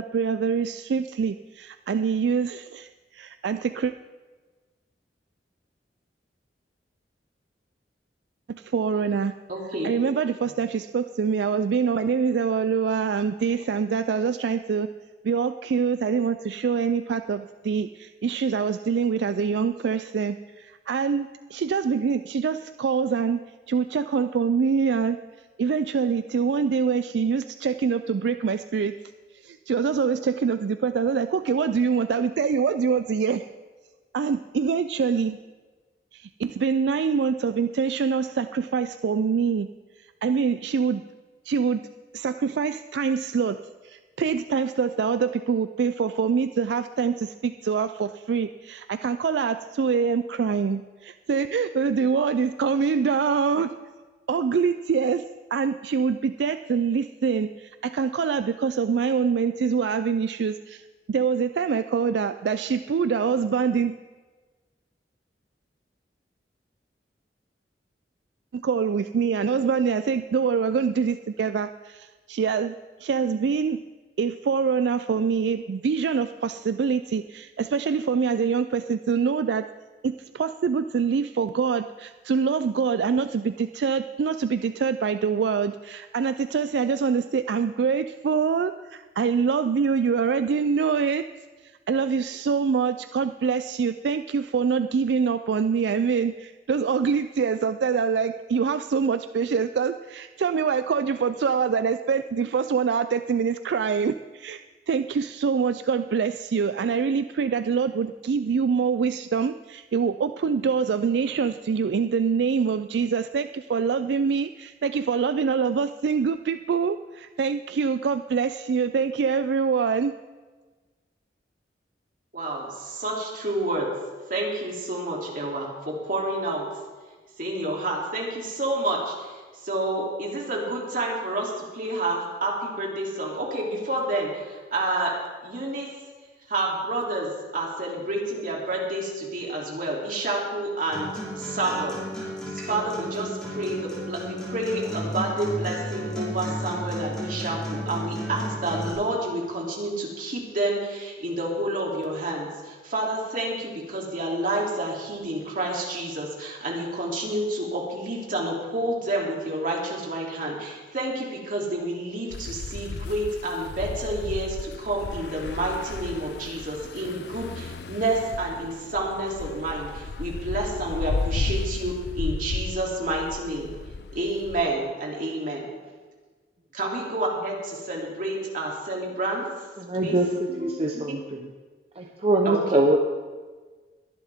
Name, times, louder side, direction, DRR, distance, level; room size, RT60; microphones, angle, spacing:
voice 1, 0.0-3.9 8.5-9.3 9.8-14.9 15.2-23.4 23.7-25.2 25.6-28.9 29.4-33.5 34.1-35.4 36.1-39.7 40.2-41.0 41.5-41.8 42.1-43.6 43.8-53.7 54.3-55.2 55.5-60.8 61.1-64.0 68.5-72.7 73.0-73.8 74.2-79.6 80.0-91.2 91.9-104.6 104.9-120.1, right 6 dB, 75° right, 11 dB, 0.4 m, -25 dB
voice 2, 9.5-9.9 122.3-123.9 124.3-126.7 127.4-135.1 135.4-135.9 136.5-142.0 142.7-173.7 174.1-175.7 176.7-179.5 180.0-180.2 180.4-180.8 181.1-181.2 182.4-182.8, right 1 dB, 50° right, -2 dB, 3.0 m, -29 dB
Acoustic guitar, 140.9-148.9, equal, 5° left, 5.6 m, -33 dB
sound 1, 162.3-174.6, left 3 dB, 65° left, 0.5 m, -34 dB
voice 3, 179.8-181.5 182.0-183.0, right 1 dB, 35° right, 2 dB, 0.9 m, -23 dB
22.0 x 11.0 x 3.6 m, 1.4 s
head